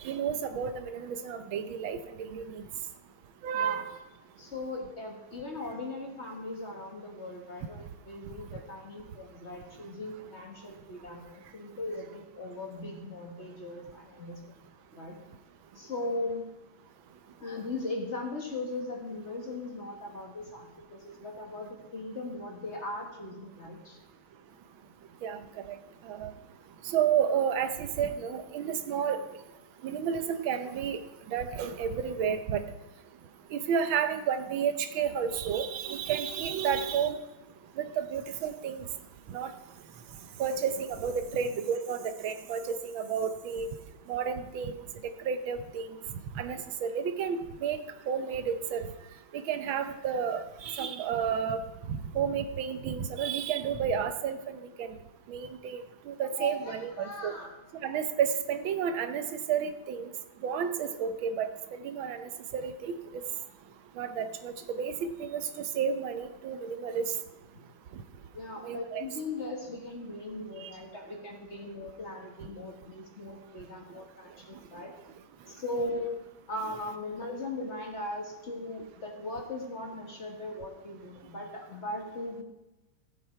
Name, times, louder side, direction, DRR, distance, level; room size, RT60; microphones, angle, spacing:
voice 1, 0.0-2.6 3.4-3.9 25.2-25.8 26.0-26.3 26.8-29.3 29.8-31.0 31.3-32.6 33.5-37.2 37.8-38.8 39.3-39.5 40.4-43.7 44.1-44.8 45.2-46.0 46.3-47.8 48.1-48.9 49.3-51.6 51.9-54.9 55.3-57.3 57.7-60.1 60.4-61.5 61.8-63.3 64.0-67.1 67.9-68.0 68.6-69.0 70.6-70.7, right 7 dB, 75° right, 9 dB, 1.6 m, -31 dB
voice 2, 3.5-3.8 4.4-14.4 14.9-15.2 15.7-16.6 17.4-24.0 56.2-57.5 68.3-75.0 75.5-76.2 76.5-82.4, left 2 dB, 35° left, 1 dB, 1.8 m, -38 dB
15.5 x 7.8 x 4.6 m, 1.0 s
omnidirectional pair, 2.2 m